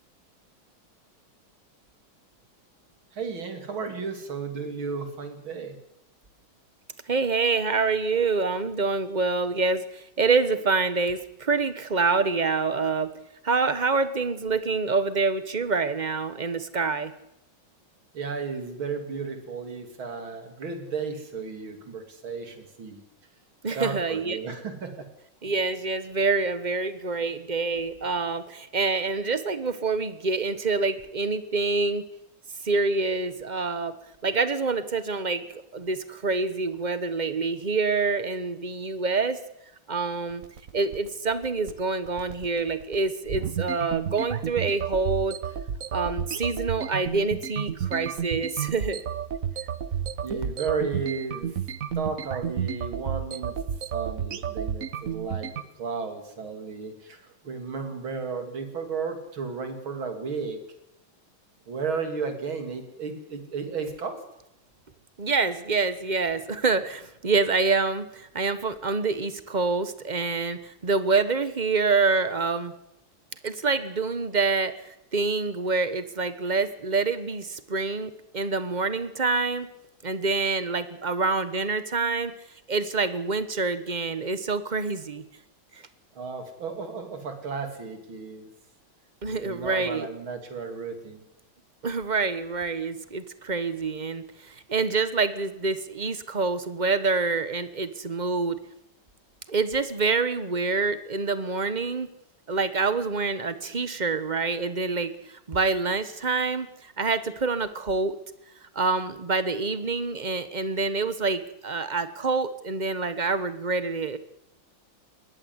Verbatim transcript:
Hey Ian, how are you? So do you find today? Hey, hey, how are you? I'm doing well. Yes, it is a fine day. It's pretty cloudy out. Uh, how how are things looking over there with you right now in the sky? Yeah, it's very beautiful. It's a great day, so your conversation see sun for Yeah, you. yes, yes, very a very great day. Um, and and just like before we get into like anything serious, uh, like I just want to touch on like this crazy weather lately here in the U S. Um, it, it's something is going on here. Like it's it's uh going through a whole um seasonal identity crisis. Yeah, very totally one minute sunny, the next like clouds. Suddenly, remember they forgot to rain for a week. Where are you again? Eight, eight, eight, eight, eight Coast? Yes, yes, yes. Yes, I am. I am from on the East Coast, and the weather here, um, it's like doing that thing where it's like let let it be spring in the morning time, and then like around dinner time, it's like winter again. It's so crazy. Of, of, of of a classic is the normal Right. and natural routine. Right, right. It's it's crazy, and and just like this this East Coast weather and its mood, it's just very weird in the morning. Like I was wearing a t-shirt, right? And then like by lunchtime, I had to put on a coat um by the evening, and, and then it was like a, a coat, and then like I regretted it.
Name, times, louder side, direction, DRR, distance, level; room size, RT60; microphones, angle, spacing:
voice 1, 3.1-5.8 18.1-23.0 23.7-25.1 50.2-51.5 52.0-53.6 53.9-55.5 55.8-60.6 61.7-64.2 86.2-88.5 89.3-91.2, right 5 dB, 85° right, 6 dB, 3.7 m, -34 dB
voice 2, 7.1-13.1 13.4-17.1 23.6-24.4 25.4-32.0 32.6-34.0 34.2-39.4 39.9-40.4 40.7-45.4 45.9-49.0 65.2-72.7 73.4-74.9 75.1-79.7 80.0-82.3 82.7-85.2 89.2-90.1 91.8-98.6 99.5-102.1 102.5-108.2 108.7-114.2, right 4 dB, 25° right, 13 dB, 1.1 m, -26 dB
sound 1, 40.3-55.6, right 8 dB, 50° right, 1.2 m, -31 dB
20.5 x 16.0 x 9.7 m, 0.84 s
omnidirectional pair, 2.2 m